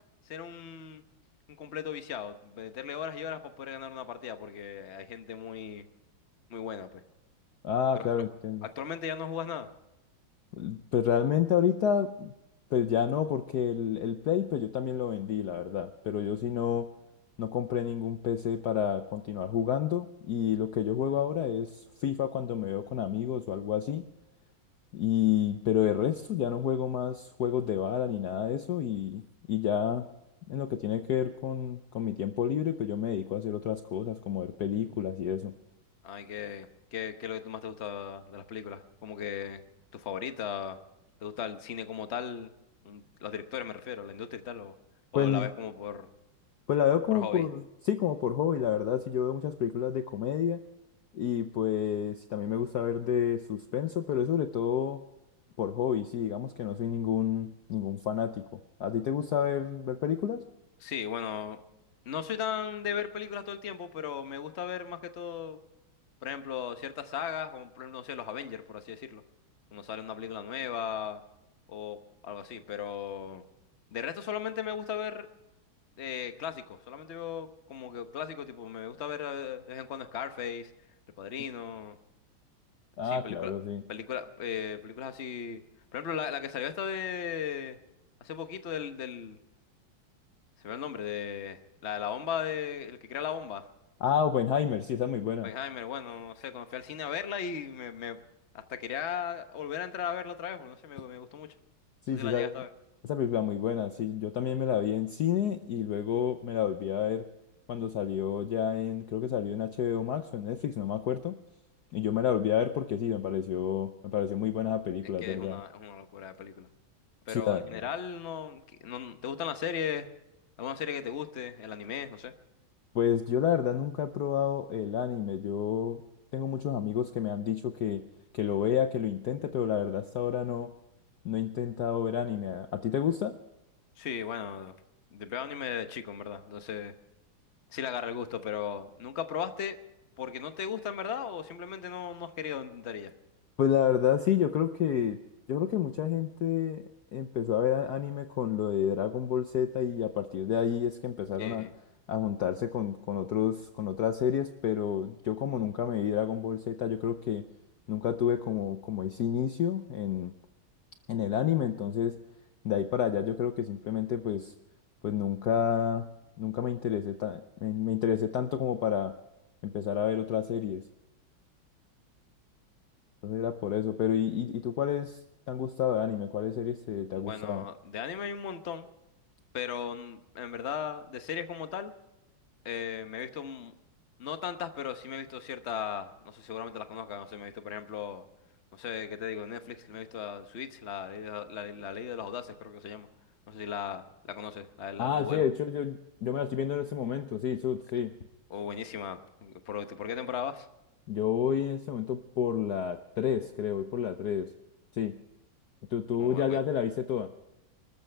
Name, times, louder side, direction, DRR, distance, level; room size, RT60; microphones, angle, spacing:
voice 1, 0.3-1.0 1.5-5.8 6.5-7.0 7.9-8.1 8.6-9.7 36.0-39.6 39.9-40.8 41.2-42.5 42.8-44.7 45.1-46.1 47.1-47.4 60.8-61.6 62.0-65.6 66.2-69.2 69.7-71.2 71.7-73.4 73.9-75.3 76.0-80.7 81.2-82.0 83.0-83.5 83.9-85.6 85.9-87.8 88.2-89.4 90.6-93.7 95.4-98.2 98.5-101.5 102.1-102.7 115.2-116.7 117.3-120.1 120.6-122.3 134.0-134.7 135.1-136.9 137.7-139.8 140.2-143.1 151.4-151.7 177.1-178.9 179.5-181.9 182.6-183.7 184.2-188.2 188.7-193.1 193.5-195.5 198.5-200.7 206.2-206.6, left 8 dB, 45° left, 9 dB, 1.0 m, -37 dB
voice 2, 7.6-8.7 10.6-12.3 12.7-16.9 17.4-24.1 24.9-29.2 29.5-30.1 30.5-35.5 45.1-45.5 46.7-50.6 51.1-55.0 55.6-58.4 58.8-60.4 83.0-83.8 94.0-95.5 102.0-102.5 103.0-107.3 107.7-111.4 111.9-115.6 117.3-117.8 122.9-126.0 126.3-128.0 128.3-130.7 131.2-133.4 143.6-145.2 145.5-151.7 152.1-157.4 157.9-160.3 161.1-162.2 162.6-164.5 165.0-166.1 166.4-169.1 169.6-170.8 173.2-175.2 175.5-177.7 195.0-198.1 201.1-204.5 204.9-205.2 205.9-207.3, left 9 dB, 65° left, 9 dB, 1.1 m, -29 dB
25.5 x 13.5 x 3.4 m, 0.93 s
omnidirectional pair, 2.3 m